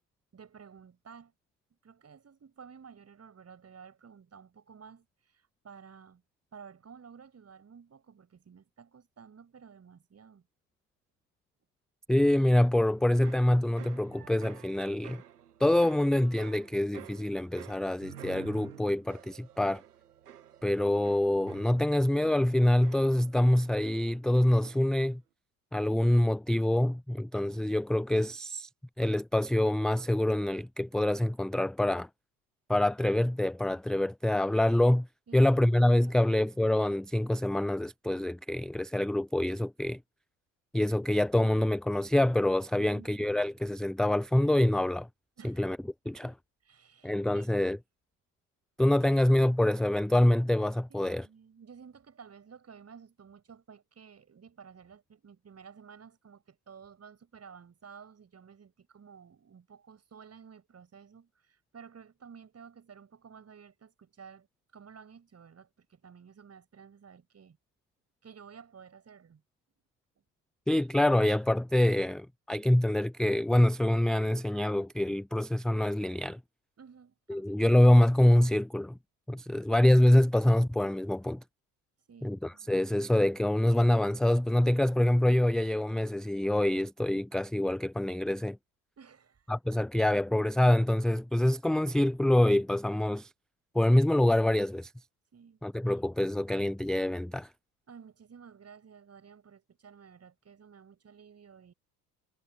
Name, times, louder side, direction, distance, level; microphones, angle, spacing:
voice 1, 0.3-1.3 1.8-6.2 6.5-10.4 35.3-36.7 42.8-43.3 45.4-45.6 46.0-46.3 46.6-47.6 49.1-49.3 50.9-64.5 64.7-67.6 68.2-69.4 76.8-77.6 82.1-82.7 89.0-89.5 95.3-95.6 97.9-101.7, right 6 dB, 35° right, 7.2 m, -53 dB
voice 2, 12.1-15.2 15.6-19.8 20.6-25.2 25.7-28.7 29.0-32.1 32.7-35.1 35.3-40.0 40.7-45.1 45.4-45.8 46.1-46.3 47.0-47.8 48.8-51.3 70.7-76.4 77.3-79.0 79.3-81.4 82.2-88.6 89.5-93.3 93.7-94.9 95.6-97.5, left 1 dB, ahead, 0.5 m, -25 dB
sound 1, 12.7-24.3 24.6-25.1, right 10 dB, 90° right, 1.1 m, -51 dB
hypercardioid pair, 65°, 45 cm